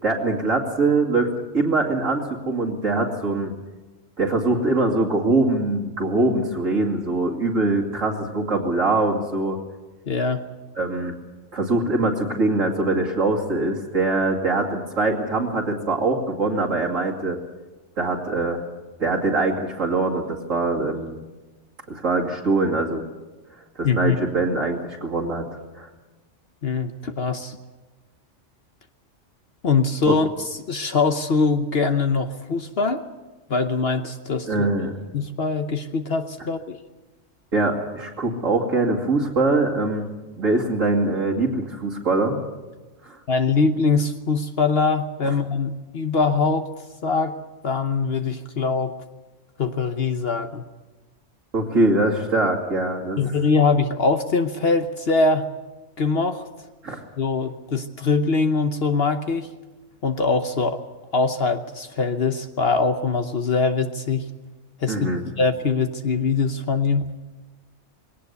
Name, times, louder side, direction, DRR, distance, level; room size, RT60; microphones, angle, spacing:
voice 1, 0.0-3.5 4.2-9.6 10.8-11.1 11.5-17.4 18.0-18.6 19.0-21.2 21.9-23.0 23.8-25.5 25.8-25.9 30.1-30.2 34.4-34.9 37.5-40.1 40.3-42.4 43.0-43.2 45.2-45.3 51.5-53.2 56.8-57.0 64.9-65.2, right 2 dB, 80° right, -1 dB, 2.7 m, -23 dB
voice 2, 10.1-10.4 23.8-24.2 26.6-27.6 29.6-30.3 30.7-33.1 33.5-34.7 35.1-36.8 43.3-46.7 47.0-47.4 47.6-48.9 49.6-50.6 53.2-55.5 56.0-56.4 57.2-59.5 60.0-60.8 61.1-64.2 64.8-67.0, left 4 dB, 55° left, 8 dB, 1.1 m, -22 dB
21.0 x 17.5 x 8.2 m, 1.2 s
omnidirectional pair, 1.3 m